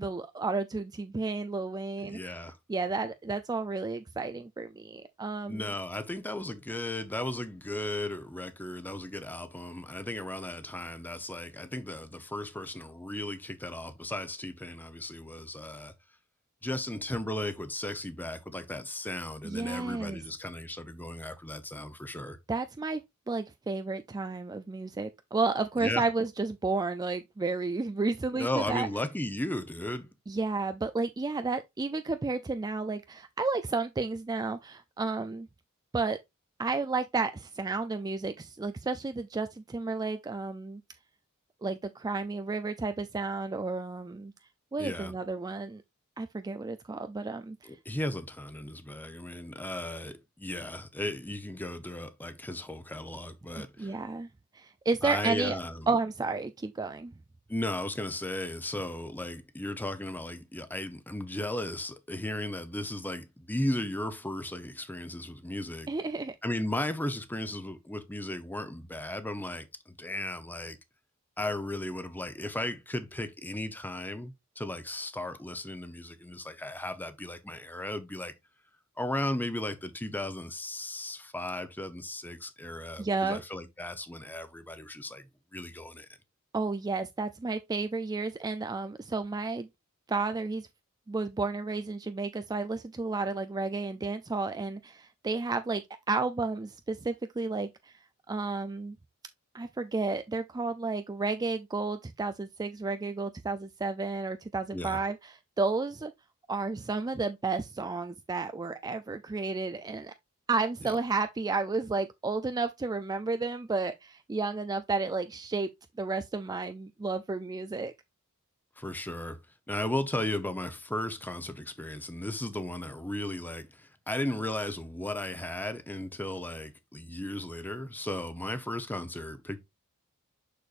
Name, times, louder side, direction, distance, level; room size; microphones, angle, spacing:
voice 1, 0.0-2.4 2.7-5.7 19.4-20.2 22.5-23.0 23.3-28.9 30.3-35.5 35.9-36.2 36.6-40.8 41.6-44.3 44.7-45.8 46.2-47.7 53.8-54.3 54.5-55.6 55.9-57.1 65.9-66.4 83.0-83.4 86.5-89.7 90.1-90.7 91.1-98.0 98.3-99.0 99.5-106.1 106.5-110.1 110.5-115.7 116.0-117.9, right 3 dB, 20° right, 0.3 m, -32 dB
voice 2, 2.1-2.6 5.5-15.9 16.6-22.4 25.8-26.0 28.4-30.1 44.8-45.1 47.6-54.0 55.0-55.9 57.5-65.9 66.4-70.8 71.4-78.3 79.0-86.1 104.7-105.0 110.8-110.9 118.8-119.4 119.7-129.6, left 1 dB, 10° left, 0.7 m, -36 dB
6.7 x 6.3 x 2.5 m
head